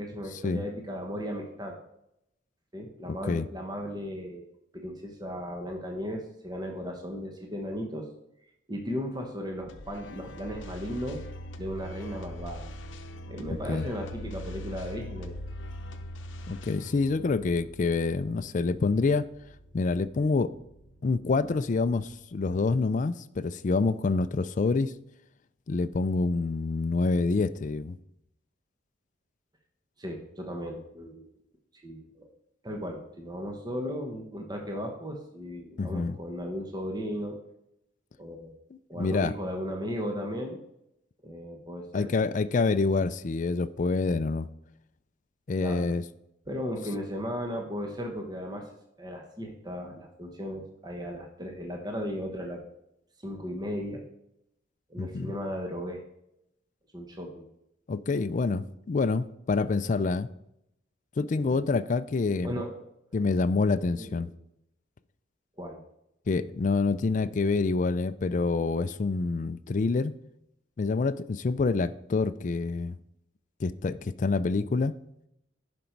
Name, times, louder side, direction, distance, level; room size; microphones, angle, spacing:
voice 1, 0.0-1.8 2.7-4.5 4.7-8.1 8.7-11.2 11.6-12.7 13.2-15.4 30.0-31.3 31.8-32.3 32.6-37.4 38.2-38.5 38.9-40.6 41.2-42.3 45.6-45.9 46.5-48.6 49.0-52.6 53.2-54.0 54.9-56.0 56.9-57.5 61.4-61.6 62.4-62.7 64.0-64.2 65.6-65.8, equal, 20° right, 1.1 m, -36 dB
Ride cymbal with reverb, 9.6-22.3, equal, 60° right, 2.5 m, -43 dB
sound 1, 9.7-18.8, left 3 dB, 70° left, 0.8 m, -50 dB
voice 2, 16.5-19.3 19.7-20.5 21.0-24.9 25.7-28.0 35.8-36.2 39.0-39.3 41.9-44.5 45.5-46.0 55.0-55.3 57.9-60.3 61.2-62.5 63.1-64.3 66.3-70.1 70.8-73.0 73.6-74.9, left 3 dB, 40° left, 0.4 m, -27 dB
11.0 x 5.2 x 4.5 m
head